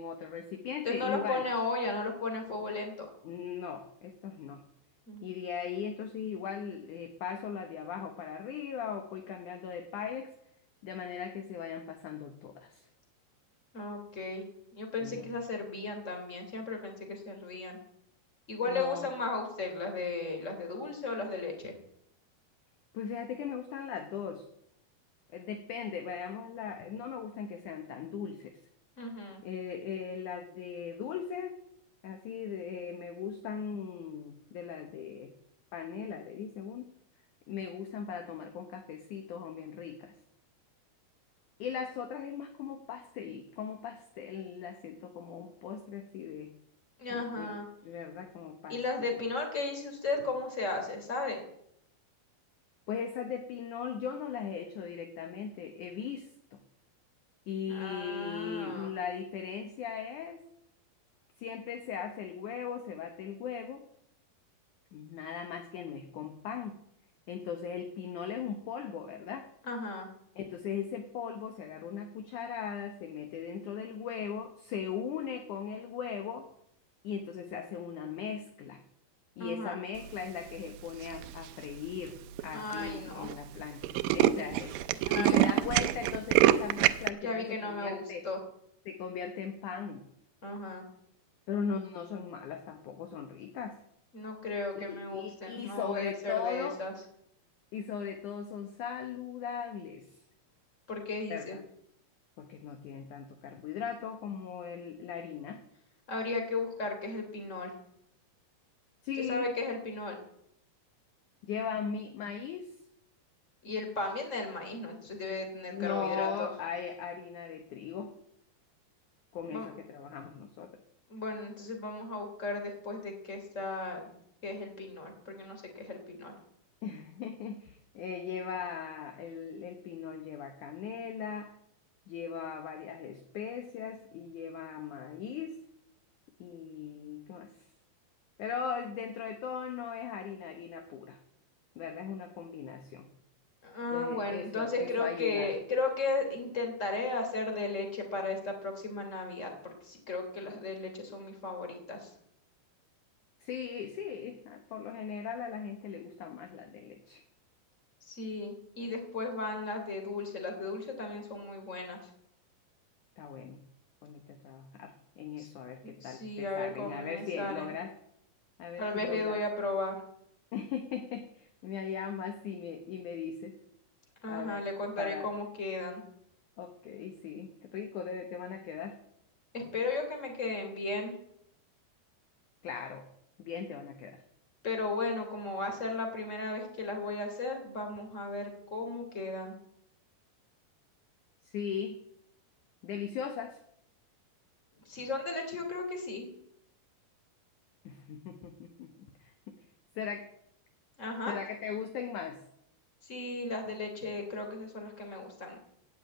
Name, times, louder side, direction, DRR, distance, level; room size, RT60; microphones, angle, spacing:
voice 1, 0.0-1.4 3.2-4.6 5.2-10.3 10.8-12.9 15.0-15.3 18.7-19.1 22.9-24.4 25.3-28.6 29.4-31.6 32.0-35.3 35.7-36.9 37.5-40.1 41.6-46.5 47.1-47.5 47.8-49.2 52.9-56.6 57.5-60.4 61.4-63.9 64.9-66.8 67.3-69.5 70.4-76.5 77.0-78.8 79.4-84.8 85.1-88.3 88.9-90.1 91.5-93.8 94.7-96.8 97.7-100.1 101.3-101.6 102.4-105.6 109.0-109.5 111.4-112.8 115.7-118.2 119.3-120.8 126.8-131.5 132.1-135.5 136.4-137.7 138.4-141.2 141.8-143.1 143.9-145.5 153.4-157.2 163.2-163.6 164.0-167.9 168.6-169.4 170.5-173.5 174.3-174.7 175.0-175.3 176.6-179.0 182.6-183.1 183.4-184.2 191.4-192.0 192.8-193.6 197.8-199.6 200.0-200.3 201.3-202.4, left 7 dB, 65° left, 6 dB, 2.2 m, -39 dB
voice 2, 0.8-3.1 5.1-5.3 13.7-14.5 14.7-17.8 18.5-21.7 29.0-29.4 47.0-47.6 48.7-51.4 57.7-58.9 69.6-70.1 79.4-79.8 82.5-83.3 84.3-84.4 84.9-85.6 87.2-88.4 90.4-90.8 94.1-96.9 100.9-101.6 106.1-107.7 109.3-110.2 113.6-116.5 119.5-119.7 121.1-124.0 124.4-126.3 143.6-152.1 158.0-162.0 165.4-165.5 165.8-167.7 168.8-169.9 174.2-176.0 179.5-181.2 184.6-189.6 194.8-196.3 201.0-201.4 203.0-205.6, left 3 dB, 20° left, 3 dB, 3.2 m, -35 dB
Tools, 81.0-81.5 82.1-82.2 82.4-82.5 82.7-82.9 83.2-83.3 83.6-87.1, right 14 dB, 80° right, 2.0 m, -25 dB
17.0 x 6.9 x 9.0 m, 0.72 s
omnidirectional pair, 4.6 m